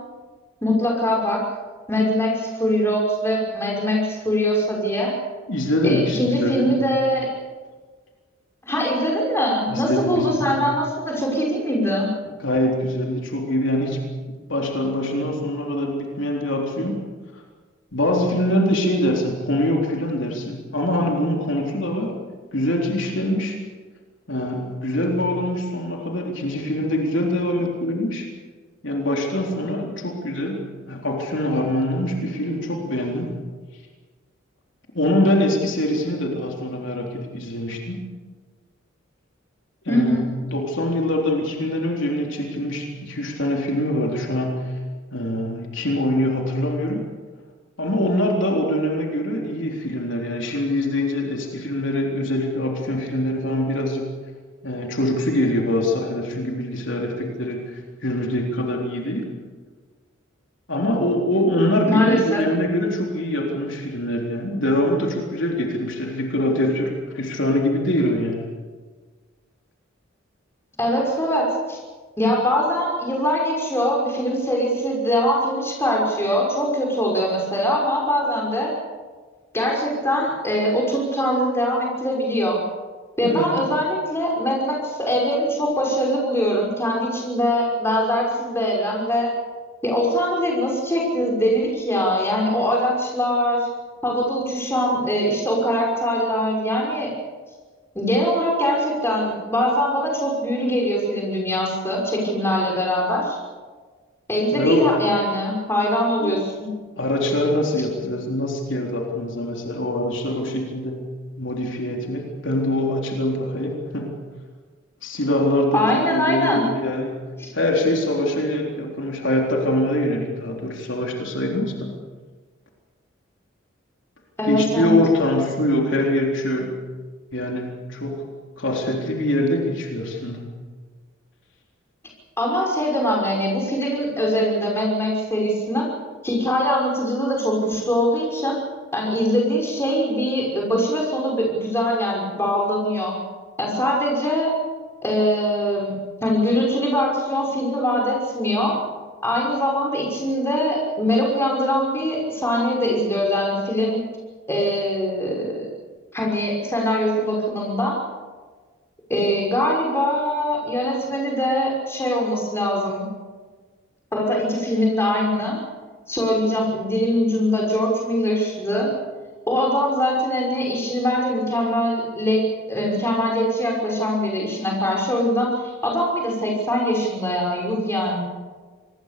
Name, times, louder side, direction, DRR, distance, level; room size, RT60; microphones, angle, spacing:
voice 1, 0.6-1.4 1.9-5.1 5.8-7.3 8.7-12.1 39.9-40.3 61.9-62.4 70.8-71.8 72.2-78.8 79.5-82.6 83.2-89.3 89.8-93.7 94.0-97.1 97.9-103.4 104.3-106.7 115.7-116.6 117.4-117.5 124.4-125.0 132.4-135.9 136.2-138.6 138.9-143.2 143.6-144.5 145.0-148.8 149.2-154.0 154.5-155.7 156.1-158.0 159.1-163.1 164.1-165.6 166.1-168.9 169.5-178.2, equal, 10° left, -1 dB, 5.8 m, -22 dB
voice 2, 5.5-6.8 9.7-10.6 12.4-17.0 17.9-22.2 22.5-23.6 24.3-28.3 28.8-33.3 34.9-38.1 39.9-44.8 45.1-47.1 47.8-54.1 54.6-59.4 60.7-68.5 83.2-83.6 104.5-104.9 106.2-106.3 107.0-111.1 111.4-114.2 115.0-117.2 117.5-121.9 124.5-126.8 127.3-128.3 128.6-130.5, left 1 dB, 70° left, 0 dB, 3.9 m, -24 dB
26.0 x 20.5 x 6.9 m, 1.4 s
head